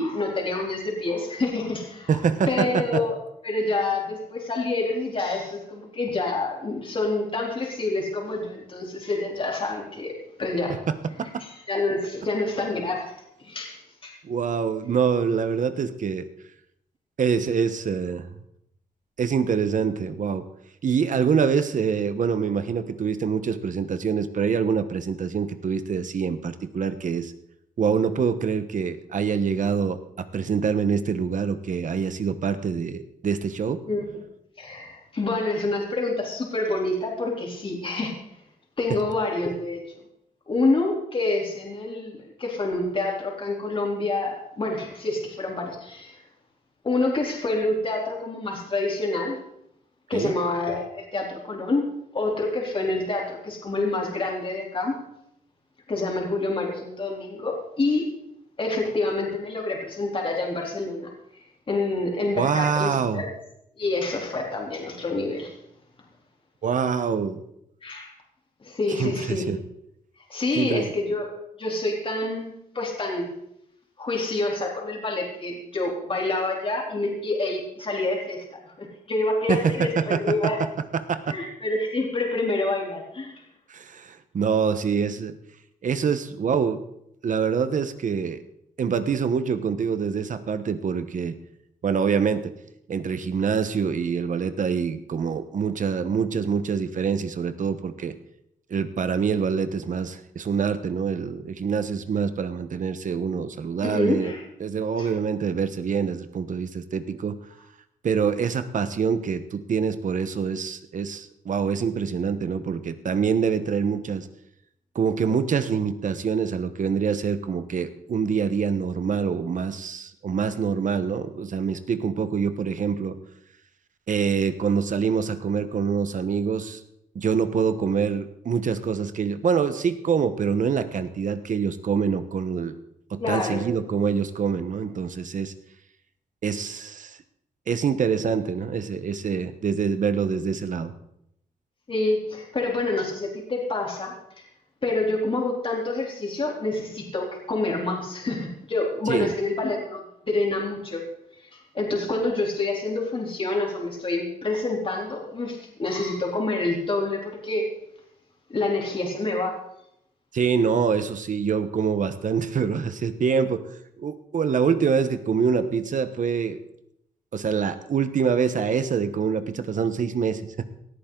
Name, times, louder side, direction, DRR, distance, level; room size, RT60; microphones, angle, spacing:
voice 1, 0.0-2.2 2.5-3.2 3.4-10.9 11.2-13.1 13.4-14.2 33.9-34.1 34.6-38.2 38.8-39.8 40.5-46.2 46.8-49.4 50.1-55.0 55.9-58.2 58.6-61.1 61.7-63.3 63.8-65.5 67.8-68.1 68.6-69.5 70.3-71.3 71.6-73.3 74.0-80.6 81.3-83.4 103.8-104.4 105.0-105.1 133.2-133.7 141.9-144.1 144.8-151.1 151.5-157.7 158.5-159.6, left 2 dB, 35° left, -1 dB, 3.5 m, -27 dB
voice 2, 2.1-3.0 10.7-11.4 14.2-16.3 17.2-18.3 19.2-20.5 20.8-27.3 27.8-33.8 50.1-50.3 62.3-63.2 66.6-67.4 68.9-69.6 70.5-70.9 79.5-81.4 83.7-85.3 85.8-86.8 87.2-88.4 88.8-91.4 91.8-92.5 92.9-98.1 98.7-104.3 104.6-107.4 108.0-114.3 114.9-123.2 124.1-126.8 127.1-132.7 133.1-135.5 136.4-137.2 137.7-140.9 149.1-149.3 160.3-163.6 164.0-166.6 167.3-170.6, right 6 dB, 60° right, 11 dB, 1.2 m, -25 dB
18.0 x 13.5 x 3.9 m, 0.77 s
wide cardioid pair, 115°, 15 cm